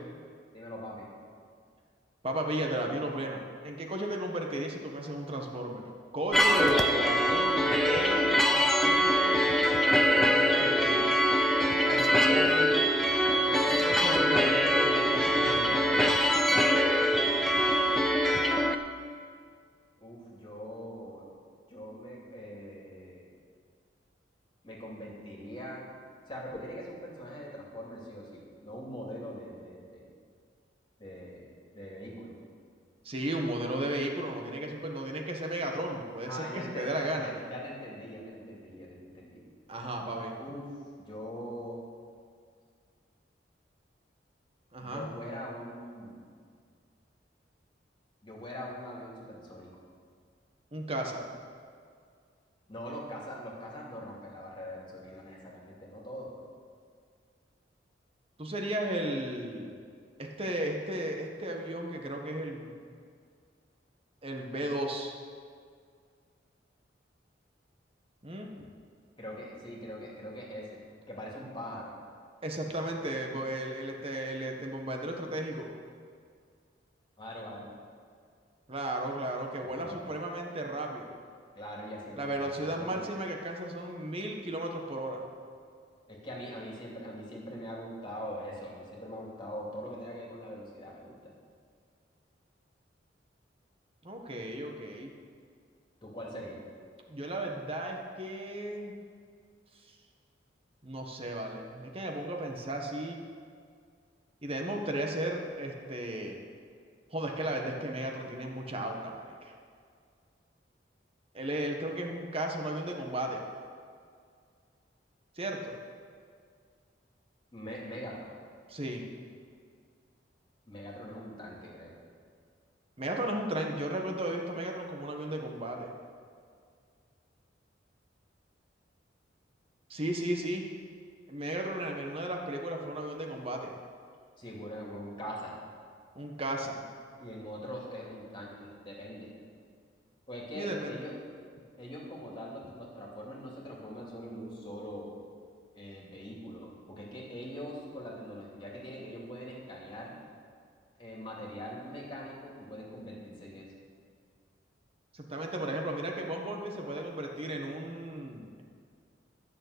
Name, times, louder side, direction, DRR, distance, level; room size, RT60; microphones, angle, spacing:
voice 1, 0.5-1.1 6.6-6.9 20.0-21.2 21.7-23.2 24.6-25.8 26.3-30.1 31.0-32.3 36.3-39.4 40.3-40.7 41.0-41.8 44.8-46.3 48.2-49.7 52.7-56.4 69.2-70.8 71.1-71.9 77.2-77.7 79.6-80.2 81.5-83.0 86.1-91.3 96.0-96.6 117.5-118.3 120.7-121.9 134.4-135.5 137.2-139.3 140.3-141.1 141.8-145.1 145.7-150.1 151.0-153.7, equal, 25° left, -3 dB, 2.7 m, -42 dB
voice 2, 2.2-5.8 6.1-9.7 10.3-11.1 11.9-12.9 13.3-15.8 33.0-36.4 36.7-37.3 39.7-40.4 44.7-45.1 50.7-51.2 58.4-59.7 60.4-62.7 64.2-65.1 68.2-68.7 72.4-75.7 78.7-81.2 82.2-85.2 94.0-95.1 97.1-98.9 100.8-103.2 104.4-106.4 107.1-109.5 111.3-113.4 115.3-115.8 118.7-119.1 123.0-125.9 129.9-130.7 131.3-133.7 136.1-136.8 140.5-141.0 155.1-158.6, right 1 dB, 35° right, 2 dB, 1.5 m, -35 dB
sound 1, 6.3-18.8, equal, ahead, 0.6 m, -24 dB
13.0 x 6.9 x 8.1 m, 2.1 s
head